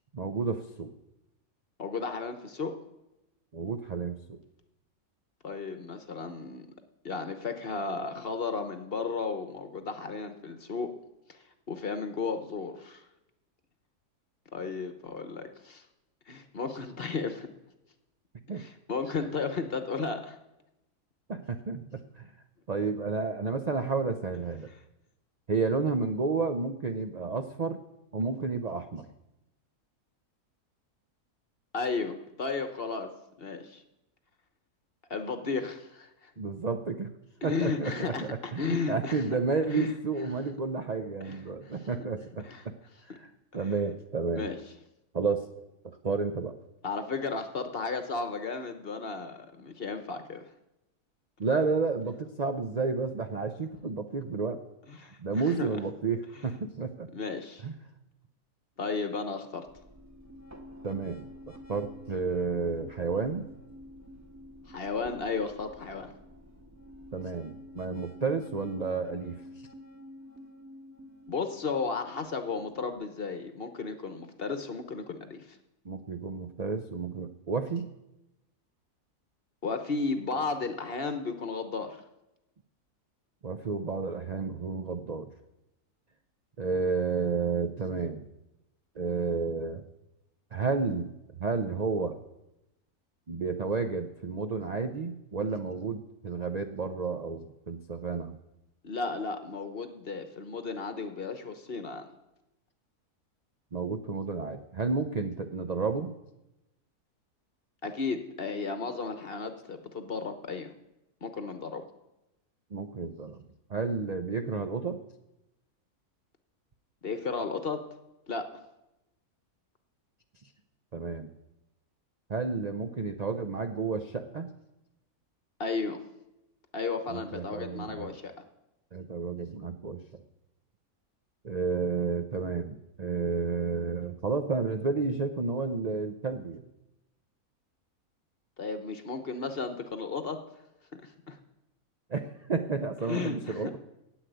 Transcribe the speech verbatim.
موجودة في السوق. موجودة حاليا في السوق. موجود حاليا في السوق. طيب مثلا يعني فاكهة خضرة من بره وموجودة حاليا في السوق وفيها من جوه بذور. طيب هقول لك. ممكن طيب. ممكن طيب انت تقولها. طيب انا انا مثلا هحاول اسهلها لك. هي لونها من جوه ممكن يبقى اصفر وممكن يبقى احمر. ايوه طيب خلاص ماشي. البطيخ. بالظبط كده. يعني ده مالي السوق ومالي كل حاجة يعني دلوقتي. تمام تمام. ماشي. خلاص. اختار انت بقى. على فكرة اخترت حاجة صعبة جامد وانا مش هينفع كده. لا لا لا، البطيخ صعب ازاي؟ بس ده احنا عايشين في البطيخ دلوقتي. ده موسم البطيخ. ماشي. طيب انا اخترت. تمام. اخترت آه، حيوان. حيوان، ايوه اخترت حيوان. تمام. ما مفترس ولا أليف؟ بص هو على حسب هو متربي ازاي، ممكن يكون مفترس وممكن يكون أليف. ممكن يكون مفترس وممكن يكون وفي. وفي بعض الأحيان بيكون غدار. وفي وبعض الأحيان بيكون غدار. آه، تمام. آه، هل هل هو بيتواجد في المدن عادي ولا موجود في الغابات بره أو في السافانا؟ لا لا، موجود في المدن عادي وبيعيش وسطينا يعني. موجود في المدن عادي. هل ممكن ت- ندربه؟ أكيد هي معظم الحيوانات بتتدرب، أيوه ممكن ندربه. ممكن يتدرب. هل بيكره القطط؟ بيكره القطط؟ لا. تمام. هل ممكن يتواجد معاك جوه الشقة؟ أيوه. أيوه فعلا ممكن بيتواجد يتواجد معانا جوه معاك الشقة. يتواجد معاك جوه الشقة. آه، تمام. آه، خلاص أنا بالنسبة لي شايف إن هو ال- الكلب يعني. طيب مش ممكن مثلا تكون القطط؟ أصل أنا ما بحبش القطط.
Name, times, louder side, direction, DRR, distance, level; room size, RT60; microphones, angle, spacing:
voice 1, 0.1-0.9 3.5-4.4 18.5-18.6 21.3-22.3 22.7-24.7 25.5-27.8 28.1-29.1 36.4-37.1 37.4-42.5 43.1-44.4 45.1-45.5 45.8-46.6 51.4-54.6 55.0-57.1 57.6-57.7 60.8-63.4 67.1-69.7 75.8-77.9 83.4-85.3 86.6-88.3 89.0-89.8 90.5-91.1 91.4-92.2 93.3-98.4 103.7-106.1 112.7-115.0 120.4-120.5 120.9-121.3 122.3-124.5 127.1-128.1 128.9-130.2 131.4-136.6 142.1-143.8, right 4 dB, 50° right, 7 dB, 0.4 m, -31 dB
voice 2, 1.8-2.7 5.4-6.7 7.0-10.9 11.3-11.4 11.7-13.0 14.5-15.8 16.3-17.5 18.5-20.4 31.7-33.1 33.4-33.8 35.1-36.3 37.4-39.4 39.7-39.9 41.2-41.4 41.6-41.7 42.4-42.6 44.3-44.6 46.8-50.4 54.9-55.7 57.1-57.6 58.8-59.7 64.7-66.1 71.3-75.6 79.6-82.0 98.8-102.1 107.8-110.7 111.2-111.8 117.0-117.8 118.3-118.5 125.6-126.0 126.7-128.3 138.6-140.4 141.0-141.4 143.1-143.8, left 4 dB, 45° left, 8 dB, 1.0 m, -34 dB
sound 1, 59.6-72.9, left 1 dB, 10° right, 1.2 m, -49 dB
10.0 x 8.1 x 9.2 m, 0.92 s
omnidirectional pair, 1.6 m